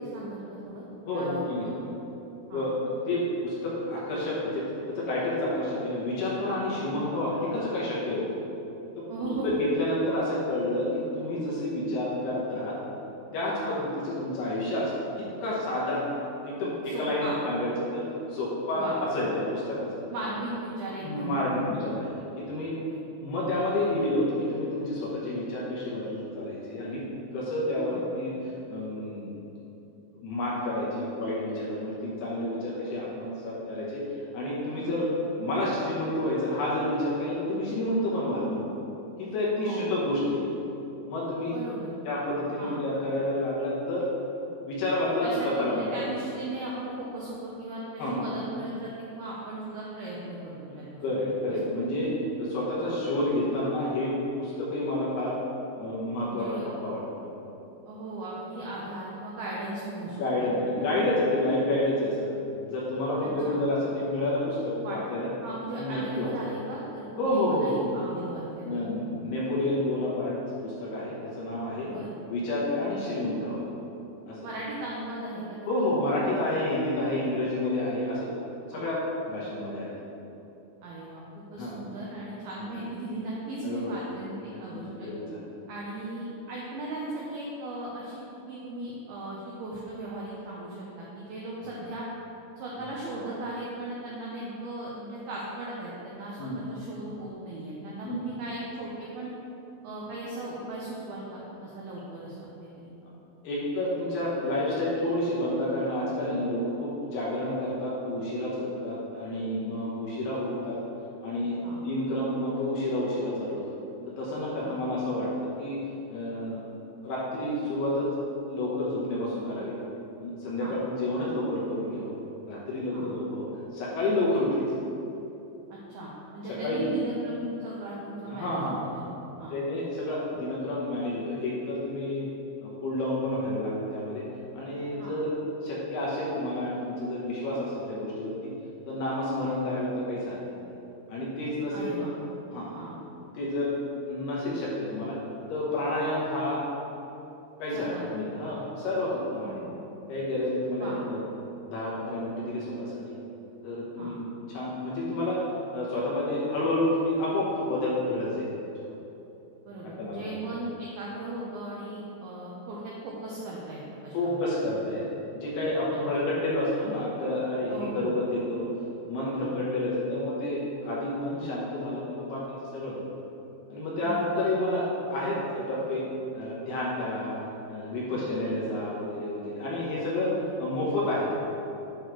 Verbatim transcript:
ते सांगाल का थोडं? हो, त्या नक्की, अ, नक्की. हां. अ, ते पुस्तक आकर्षक म्हणजे त्याचं टायटलच आकर्षक आहे ना, विचार करा आणि श्रीमंत व्हा. हे कसं काय शक्य होतं? तर हो, पुस्तक हो. घेतल्यानंतर असं कळलं, की तुम्ही जसे विचार करता, त्याच पद्धतीचं तुमचं आयुष्य असतं. इतका साधा, एकदम एका लाईनमध्ये सोप्पा. सांगायचं तर सोप्पा हां. असं आहे ते पुस्तकाचं. मार्मिक विचार एकदम मार्मिक विचार आहे, की तुम्ही मग त्यामध्ये लिहिलेलं होतं, की तुम्ही तुमचे स्वतःचे विचार कसे बदलत चालायचे आणि कसं त्यावरती अं, मात करायची वाईट विचारांवरती चांगले विचार कसे आत्मसात करायचे आणि तुम्ही जर मला श्रीमंत व्हायचं हा जर विचार केला, तर तुम्ही श्रीमंत बनवाल मग. ही तर अगदी शुद्ध हो. गोष्ट आहे. मग तुम्ही बरोबर. त्या पद्धतीने हां. विचार करायला लागलात, तर विचार बदलावे तशा स्वतःला म्हणजे त्या बदला. दिशेने आपण फोकस होतो किंवा त्याची हां. मदत मिळत जाते किंवा आपण सुद्धा प्रयत्न करतो त्या करेक्ट, दिशेने करेक्ट. असं. म्हणजे स्वतःचा शोध घेताना हे पुस्तकही मला फार अ, महत्वाचा म्हणजे टप्पा वाटतो. हो, अगदी आधार किंवा गाईडन्स म्हणू शकतो गाईडन्स आपण त्याला. गाईडच आहे ते लाईफ गाईडच आहे असं. जर तुम्हाला कुठेतरी अच्छा. जर असं काही मिळालं पुस्तक वाट वाचायला, हां, म्हणजे तर नक्की अनुभवाला वाचा. आहे का? तर मग हो, ते हो, हो. मलाही आवडेल वाचायला. न नेपोलियन बोनापार्टचं पुस्तक आहे. त्याचं नाव आहे बरं. विचार करा आणि श्रीमंत व्हा. असं. मराठीत अनुवाद आहे का हो, त्याचा? हो. मराठीत आहे, हिंदीत आहे, इंग्रजीमध्ये आहे, असं सगळ्या भाषांमध्ये आहे ते. अरे वाह! खूपच हां. सुंदर आणि छान माहिती दिली. नक्कीच मी हो. वाचेन ते अवश्य. वाचा. आणि ऐकणाऱ्यांसाठी एक अ, अशी कुठली तुम्ही अ, अशी गोष्ट व्यावहारिक सांगू शकता, की जे लोक सध्या स्वतःला शोधत आहेत, पण त्यांना नेमकं म्हणजे चाचपडत आहेत, त्यांना हं, स्वतःचा शोध होत नाहीये. त्यांना हं. तुम्ही काय छोटे पण अ, काही असा उपाय सुचवाल का? असा लवकर असा काहीतरी? एक तर तुमच्या लाईफस्टाईल थोडीशी बदला. कारण आजकाल आहे ना, लोकं खूप जागरण करतात, उशिरा झोपतात आणि मग उशिरा उठतात आणि हां, दिनक्रम मग तो उशिरा-उशिरा जातो. तर तसं न करता हां. मला असं वाटतं, की अ, रात्री सुरुवातच लवकर झोपण्यापासून करावी. हां, संध्याकाळचं जेवणच लवकर करून घ्यावं. रात्री लवकर हां. झोपावं. सकाळी लवकर उठायचं. अच्छा. म्हणजे सकाळी त्यांनी दिनक्रम सगळा तुमचा हां, मॅनेज हां. होतो त्याच्यात. हां, त्याने सगळा दिनक्रम मॅनेज होतो. एक तर तुम्ही अ, कूल डाउन पण व्हायला लागतं त्यामध्ये आणि हां. जर शक्य असेल तुम्हाला आणि तुमचा जर विश्वास असेल त्या गोष्टीवरती, तर नामस्मरण करायला तर काहीच हरकत नाही. आणि तेच अरे नसेल वाह! हां, हां. ते जर नसेल शक्य तुम्हाला, तर प्राणायाम हा काहीच सर्वात हरकत नाही. हां, सर्वात उत्तम आहे. काही गरज नाही तुम्हाला वाह! एक अ, दहा ते पंधरा मिनिटं दिली स्वतःसाठी, तर हां. तुम्ही छान म्हणजे तुम्हाला अ, स्वतःमध्ये हळू तुम्ही आपोआप तो बदल घडत जाईल तुमच्यामध्ये, बरोबर. असं मला म्हणजे वाटतं. मन एकाग्र होतं आणि अ, थोडक्यात फोकस करता येतं कशावर. फोकस करता येतं. जे काही आपण अच्छा. भरकटलेलो असतो ना, तर अरे हो, हे हो. करू का ते करू? मन भरकटलेलं असतं. तर मग ते आधी मन शांत झालं, की मग बाकीचं सगळं होतं. आणि मग नक्कीच. त्यानंतर मग आहेत टप्पे अ, ध्यान करा, अ, विपश्यनेला जा वगैरे, वगैरे आणि हे सगळं बरं. अ, मोफत आहे.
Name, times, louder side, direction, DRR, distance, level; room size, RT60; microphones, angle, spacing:
voice 1, 0.0-0.9 1.1-1.7 2.5-2.6 6.8-7.1 9.1-9.6 13.6-13.8 16.9-17.3 18.8-19.0 20.1-21.9 22.8-23.0 27.9-28.0 34.8-35.0 39.6-40.0 41.4-41.9 42.6-42.8 45.2-51.3 52.8-53.0 56.3-56.6 57.9-60.7 61.0-61.2 63.2-63.6 64.8-65.0 65.4-69.0 71.9-72.1 74.4-75.6 78.7-78.9 80.8-85.1 85.7-88.2 88.5-92.1 92.6-99.3 99.8-102.9 111.6-111.8 114.6-114.8 120.6-120.8 122.9-123.1 125.7-128.7 129.4-129.5 135.0-135.1 141.7-142.1 142.7-143.0 147.7-148.0 149.3-149.8 150.8-151.0 154.0-154.1 159.7-164.5 165.9-166.3 167.7-168.1 169.5-169.6 174.0-174.5 178.1-178.2 180.3-180.5, right 1 dB, 90° right, -5 dB, 2.1 m, -37 dB
voice 2, 1.1-1.9 2.5-8.3 9.0-9.1 9.4-12.7 13.3-16.0 16.4-20.0 21.0-22.1 22.4-22.7 23.2-27.0 27.3-29.3 30.2-34.0 34.3-35.1 35.4-38.6 39.2-40.4 41.1-41.6 42.1-44.1 44.7-46.1 48.0-48.3 50.7-52.1 52.4-55.4 55.8-57.3 60.1-62.3 62.6-65.3 65.8-66.3 67.2-67.9 68.6-70.3 70.6-71.9 72.3-73.7 74.3-74.4 75.7-78.3 78.7-79.9 81.6-81.8 83.6-83.9 84.7-85.4 96.4-96.6 98.0-98.2 100.1-100.2 103.0-103.1 103.4-110.8 111.2-113.6 114.2-115.3 115.6-115.8 116.1-116.6 117.0-118.1 118.5-119.8 120.2-122.1 122.5-123.5 123.7-124.6 126.5-126.9 128.2-128.9 129.5-132.3 132.6-134.2 134.5-135.3 135.6-138.3 138.9-140.7 141.1-141.9 142.5-142.7 143.3-143.7 144.1-145.2 145.5-146.6 147.6-149.6 150.1-151.2 151.7-153.1 153.6-155.4 155.7-158.5 160.0-160.3 164.1-168.7 169.1-173.0 173.7-176.1 176.3-177.3 177.7-180.3 180.6-181.3, left 1 dB, 70° left, -6 dB, 2.7 m, -29 dB
8.7 x 6.4 x 3.1 m, 3.0 s
omnidirectional pair, 5.5 m